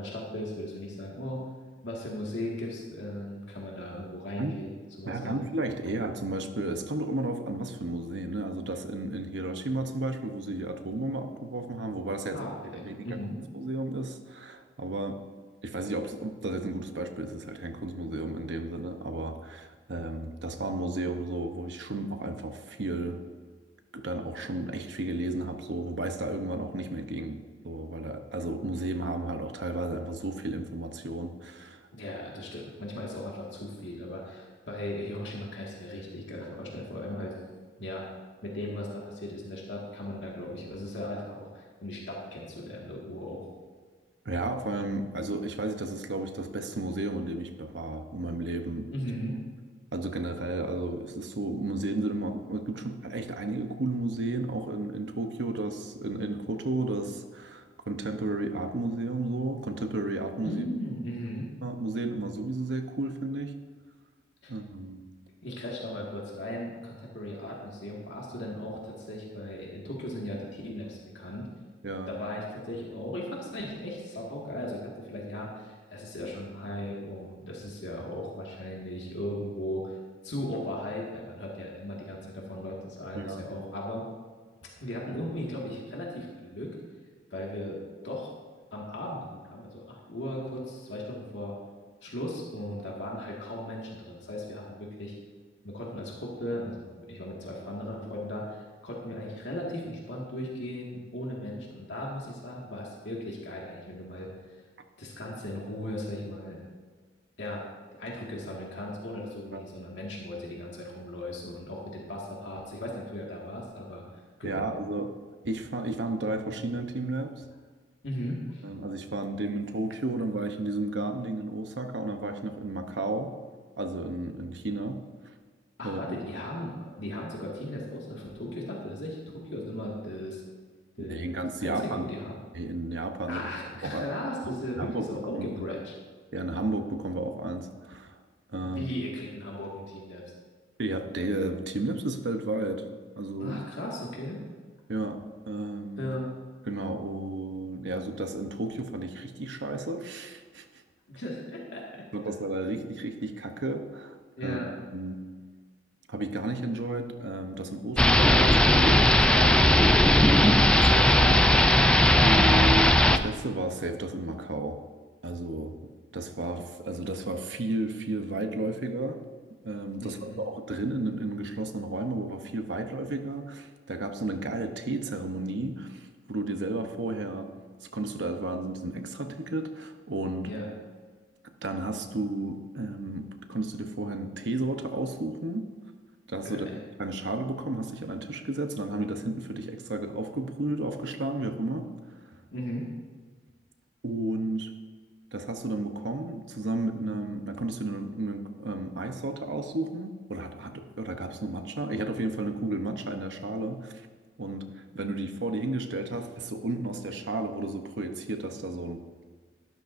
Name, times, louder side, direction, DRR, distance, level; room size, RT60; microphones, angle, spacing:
voice 1, 0.0-1.4 1.8-4.7 5.0-5.3 12.3-13.4 31.9-37.3 37.8-38.1 38.4-43.5 48.9-49.4 60.4-61.5 64.4-64.5 65.4-71.5 72.1-80.0 80.2-84.0 84.8-86.7 87.3-87.8 88.0-88.3 88.7-91.6 92.0-95.2 95.6-104.6 105.0-106.6 107.4-107.6 107.9-114.7 118.0-118.6 125.8-129.2 129.5-130.4 131.0-132.4 133.3-135.9 138.6-140.2 143.4-144.4 146.0-146.3 151.1-152.1 154.4-154.7 159.7-160.1 170.0-170.4 180.4-180.7 186.4-186.8 192.5-192.9, left 1 dB, 85° left, -3 dB, 2.0 m, -37 dB
voice 2, 5.0-13.2 13.5-15.2 15.6-23.2 23.9-27.4 27.6-31.9 44.2-48.9 49.9-60.6 61.6-63.5 64.5-65.0 71.8-72.1 83.1-83.4 109.5-109.6 114.4-115.1 115.4-117.5 118.6-123.4 123.8-125.0 125.2-125.3 125.8-126.2 131.1-132.1 132.5-133.5 133.8-134.1 134.8-135.1 135.3-135.7 136.3-138.2 138.5-138.8 140.8-142.9 143.2-143.6 144.9-146.1 146.6-150.7 152.1-154.2 154.4-154.6 154.9-155.2 156.1-159.9 160.4-161.9 162.2-164.8 165.2-169.2 169.6-177.5 177.9-180.5 181.6-185.6 186.3-186.7 187.0-191.9 194.0-194.7 195.3-203.9 204.4-209.2, right 2 dB, 75° right, 6 dB, 0.9 m, -33 dB
sound 1, 158.0-163.2, left 1 dB, 5° left, 0.4 m, -19 dB
12.0 x 12.0 x 2.6 m, 1.5 s
head